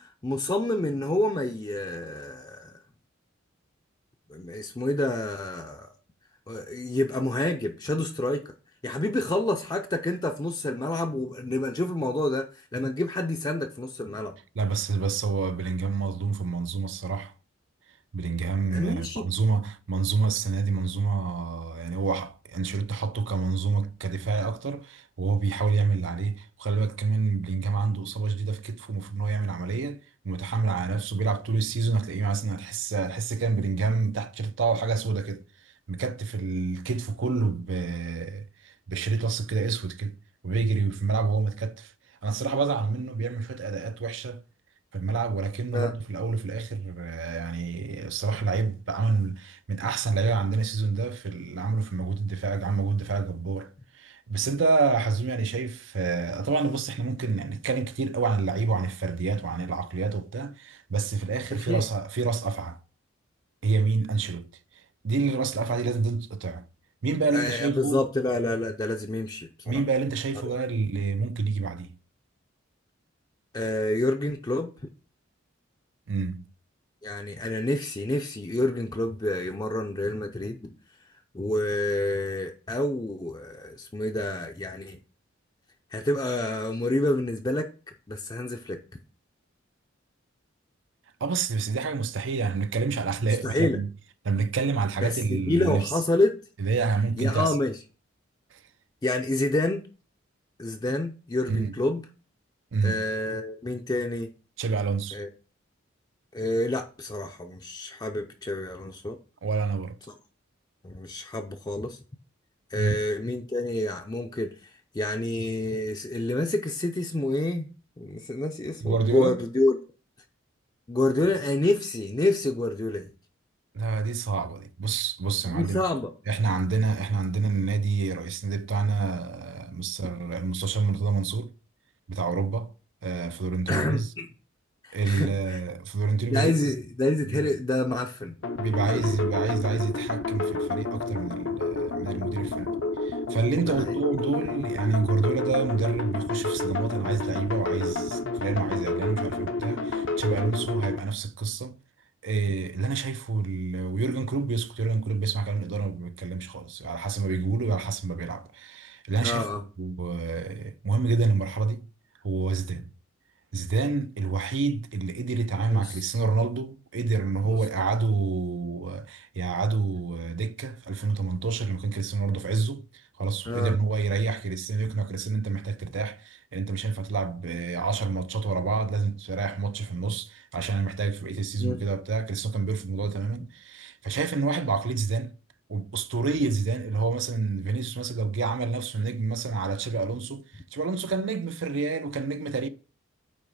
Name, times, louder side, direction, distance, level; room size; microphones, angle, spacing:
voice 1, 0.0-2.8 4.3-5.9 6.5-8.5 8.8-14.3 18.7-19.3 45.7-45.9 61.7-61.8 67.3-69.8 70.5-70.6 73.5-74.7 77.0-80.7 81.3-85.0 85.9-87.7 88.1-88.8 93.3-93.8 95.0-96.4 97.2-97.7 99.0-99.8 100.6-102.0 102.8-104.3 105.1-105.3 106.3-109.2 110.8-112.0 112.7-114.5 114.9-117.7 118.0-119.8 120.9-123.1 125.4-126.1 133.7-134.3 134.8-135.6 136.2-138.3 138.9-139.1 143.8-144.0 159.2-159.6 165.7-166.0 167.4-167.6 173.4-173.7 181.6-181.8, left 1 dB, 20° left, 0.5 m, -28 dB
voice 2, 14.6-17.3 18.1-30.0 30.2-35.4 35.9-40.2 40.4-41.9 42.2-44.4 44.9-53.7 54.0-62.8 63.6-64.5 65.0-66.7 67.0-68.0 69.7-71.9 76.1-76.4 91.2-93.9 94.2-95.9 96.6-97.5 101.5-101.7 102.7-103.0 104.6-105.2 109.4-110.0 112.7-112.9 118.8-119.4 123.7-125.8 126.3-131.5 132.1-132.7 133.0-134.1 134.9-136.7 137.3-137.5 138.6-142.8 143.0-151.8 152.2-159.4 159.8-161.9 162.2-162.9 163.5-172.8 173.2-185.3 185.7-190.4 190.7-192.7, right 4 dB, 70° right, 0.5 m, -28 dB
sound 1, 138.4-151.0, left 3 dB, 65° left, 0.7 m, -30 dB
8.7 x 3.0 x 4.8 m
head